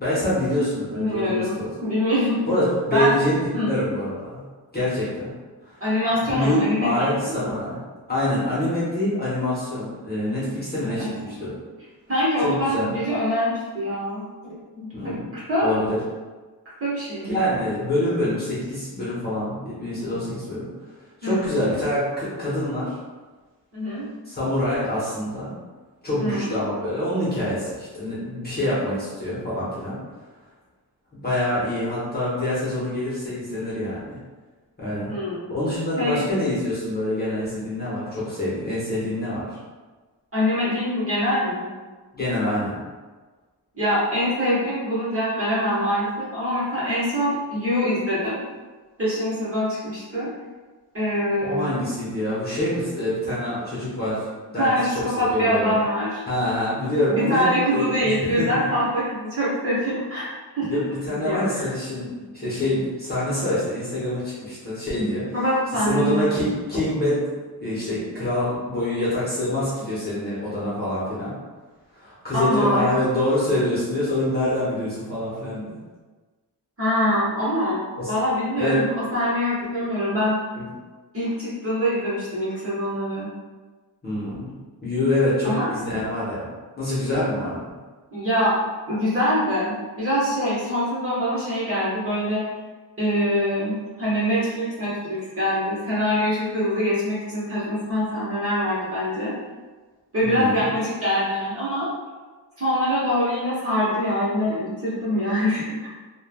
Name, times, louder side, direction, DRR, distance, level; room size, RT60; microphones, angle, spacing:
voice 1, 0.0-1.7 2.5-4.4 4.7-5.3 5.6-5.8 6.3-7.8 8.1-11.5 12.4-12.9 14.9-15.2 15.6-16.0 17.2-20.7 21.2-22.9 24.2-25.5 26.0-30.0 31.1-34.2 34.8-35.1 35.5-39.5 42.1-42.8 51.4-54.2 54.5-54.9 55.2-55.7 56.3-57.4 57.7-58.7 60.7-65.2 65.7-71.4 71.9-75.8 78.0-78.1 78.6-78.8 80.5-80.7 84.0-86.5 86.8-87.7 100.2-100.7, left 1 dB, 20° left, -10 dB, 0.9 m, -25 dB
voice 2, 0.9-2.4 2.9-3.2 3.5-3.7 5.8-7.5 10.8-11.4 12.1-14.2 14.7-15.7 16.8-17.4 21.2-21.6 23.7-24.0 26.2-26.5 35.1-35.5 36.0-36.2 40.3-41.7 43.7-48.4 49.0-50.3 50.9-51.7 54.6-56.1 57.1-60.3 60.6-60.7 61.2-61.6 65.3-66.4 72.3-72.9 76.8-77.8 78.1-80.4 81.1-83.3 85.4-85.7 88.1-88.6 88.9-92.4 93.0-99.3 100.1-101.9 102.6-105.8, equal, 30° right, -10 dB, 1.1 m, -24 dB
3.2 x 2.3 x 2.2 m, 1.3 s
wide cardioid pair, 150°, 43 cm